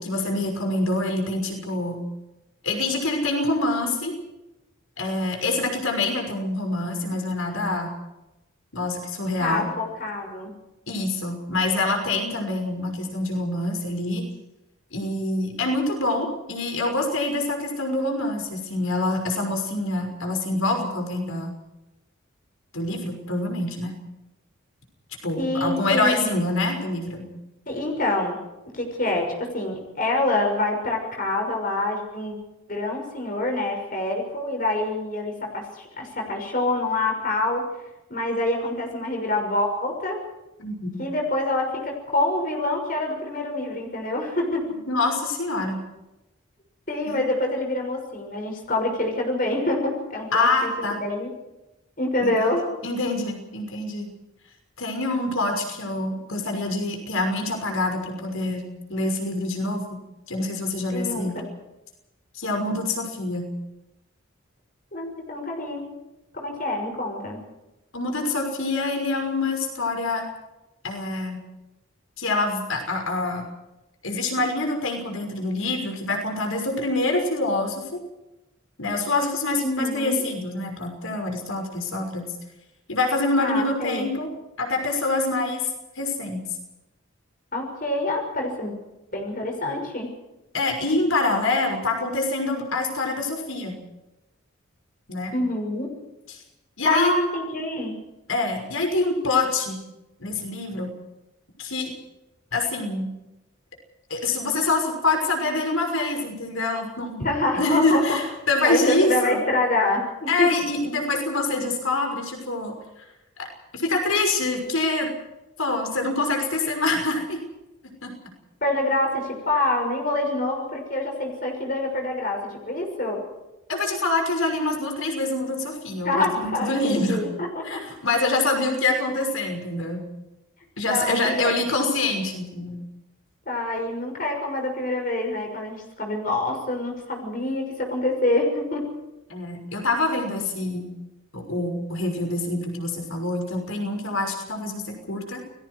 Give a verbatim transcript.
que você me recomendou, ele tem tipo. Eu entendi que ele tem um romance. É, esse daqui também vai ter um romance, mas não é nada. Nossa, que Tá surreal. focado. Isso, mas ela tem também uma questão de romance ali. E é muito bom. E eu gostei dessa questão do romance, assim. Ela, essa mocinha, ela se envolve com alguém da, do livro? Provavelmente, né? Tipo, Sim, algum sim. heróizinho, né? Do livro. Então, o que que é? Tipo assim, ela vai pra casa lá de um grão senhor, né, férico, e daí eles se apa- se apaixonam lá, tal, mas aí acontece uma reviravolta, que Uhum. depois ela fica com o vilão que era do primeiro livro, entendeu? Nossa Senhora. Sim, mas depois ele vira mocinho, a gente descobre que ele que é do bem. É um plot Ah, twist tá. bem, Entendi, entendeu? entendi, entendi. Tem um plot que eu gostaria de ter a mente apagada para poder ler esse livro de novo, que eu não sei se você já leu Quem esse nunca? livro, que é O Mundo de Sofia. Não, esse eu nunca li. Como é que é? Me conta. O Mundo de Sofia, ele é uma história que ela, a- a- existe uma linha do tempo dentro do livro que vai contar desde o primeiro filósofo, né, os filósofos mais, mais Uhum. conhecidos, né, Platão, Aristóteles, Sócrates, e vai fazendo uma linha Ah, do ok. tempo até pessoas mais recentes. Ok, ah, parece bem interessante. É, e em paralelo está acontecendo a história da Sofia, né? Uhum. E Ah, aí, entendi. é, e aí tem um plot nesse livro que, assim, isso você só pode saber dele uma vez, entendeu? Não- Aí Depois se eu quiser disso, vai estragar. é, e, e depois que você descobre, tipo, fica triste, porque, pô, você não consegue esquecer mais. Perde a graça, tipo, ah, nem vou ler de novo porque eu já sei disso aqui, daí eu vou perder a graça. Tipo isso? Eu vou te falar que eu já li umas duas, três vezes o Mundo de Sofia, eu gosto Ah, muito do tá, livro, entendi. mas eu já sabia o que ia acontecer, entendeu? Já, eu, Tá, já, eu li entendi. consciente, entendeu? Tá, e nunca é como é da primeira vez, né? Quando a gente descobre, nossa, eu não sabia que isso ia acontecer. Eu tava vendo esse, o, o review desse livro que você falou, então tem um que eu acho que talvez você curta,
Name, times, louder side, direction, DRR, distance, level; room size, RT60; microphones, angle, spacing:
voice 1, 0.0-2.0 2.6-4.1 5.0-7.9 8.7-9.7 10.9-14.2 14.9-21.5 22.7-23.9 25.2-27.3 40.6-41.0 44.9-45.8 47.1-47.2 50.3-51.0 52.2-52.5 52.8-54.1 54.8-60.0 60.3-61.4 62.3-63.5 67.9-70.2 70.8-71.4 72.2-73.4 74.0-77.8 78.8-82.3 82.9-84.3 84.6-85.7 86.0-86.4 90.5-93.8 95.1-95.3 96.3-96.4 96.8-97.1 98.3-99.8 100.2-100.9 101.6-101.9 102.5-103.1 104.1-107.2 107.5-109.4 110.3-112.7 113.7-115.1 115.6-117.4 118.0-118.1 123.7-127.2 127.6-130.0 130.8-132.8 139.3-140.9 141.3-145.4, left 2 dB, 80° left, 3 dB, 5.9 m, -25 dB
voice 2, 9.4-10.5 25.4-26.3 27.7-28.4 28.7-32.4 32.7-37.6 38.1-40.2 41.0-44.6 46.9-50.7 51.0-51.3 52.0-52.6 60.9-61.5 64.9-65.8 66.3-67.4 79.6-80.2 83.4-84.1 87.5-88.7 89.1-90.1 95.3-95.9 96.8-97.9 107.2-108.2 108.6-110.5 118.6-123.2 126.0-127.8 130.9-131.5 133.5-138.9, left 2 dB, 40° left, 2 dB, 6.3 m, -26 dB
29.5 x 20.5 x 4.8 m, 0.97 s
head